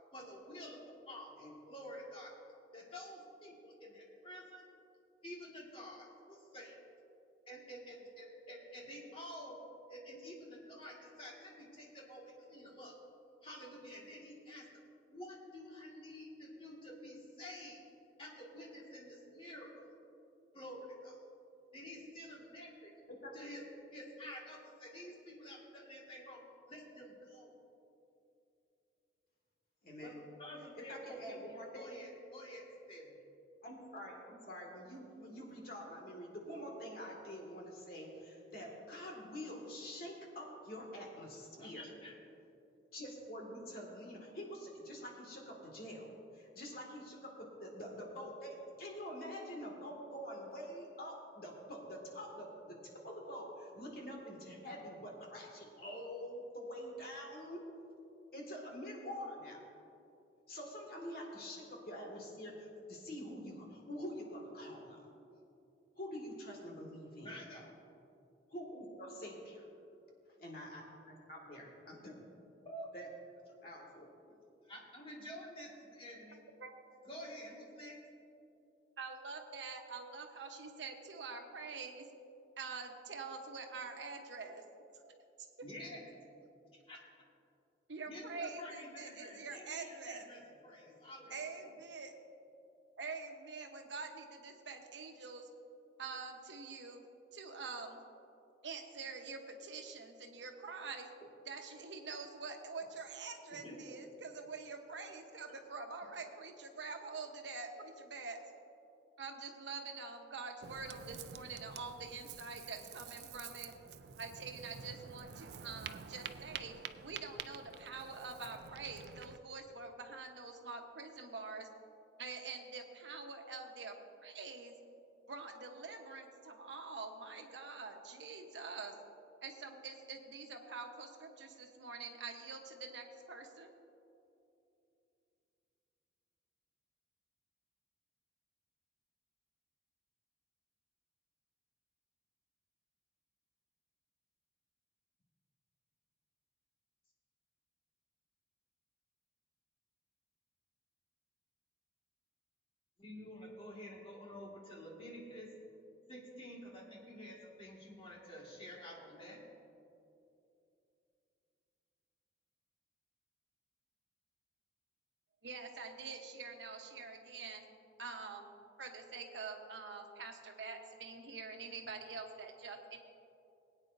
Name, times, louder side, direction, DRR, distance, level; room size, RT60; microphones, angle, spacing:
voice 1, 0.1-0.8 1.1-2.3 2.7-4.7 5.2-6.8 7.5-9.6 9.9-12.9 13.4-14.8 15.1-17.8 18.2-19.7 20.5-21.2 21.7-22.9 23.3-23.6 23.9-26.4 26.7-27.6 30.0-30.1 30.4-33.2 41.6-42.2 67.2-67.7 72.6-72.9 74.3-74.4 74.6-76.4 77.0-78.0 85.6-86.0 86.9-87.0 88.0-91.3 103.5-104.0 153.0-155.5 156.1-159.4, equal, 30° left, -3 dB, 1.9 m, -50 dB
voice 2, 29.8-30.2 30.8-32.0 33.6-41.8 42.9-57.6 58.3-59.6 60.5-65.1 66.0-67.4 68.5-69.7 70.4-72.3 72.9-73.1 73.6-74.1, equal, 55° left, -1 dB, 2.0 m, -46 dB
voice 3, 79.0-82.0 82.6-84.6 85.0-85.1 87.9-88.6 89.0-90.2 91.3-92.1 93.0-95.4 96.0-97.0 97.3-98.0 98.6-101.1 101.5-108.4 109.2-113.7 114.2-116.8 117.0-121.7 122.2-123.9 124.2-124.7 125.3-128.9 129.4-133.7 165.4-167.6 168.0-168.5 168.8-173.0, right 4 dB, 85° right, 4 dB, 1.1 m, -46 dB
Ocean, 110.6-119.4, right 8 dB, 60° right, 0.4 m, -49 dB
20.5 x 9.0 x 2.6 m, 2.7 s
head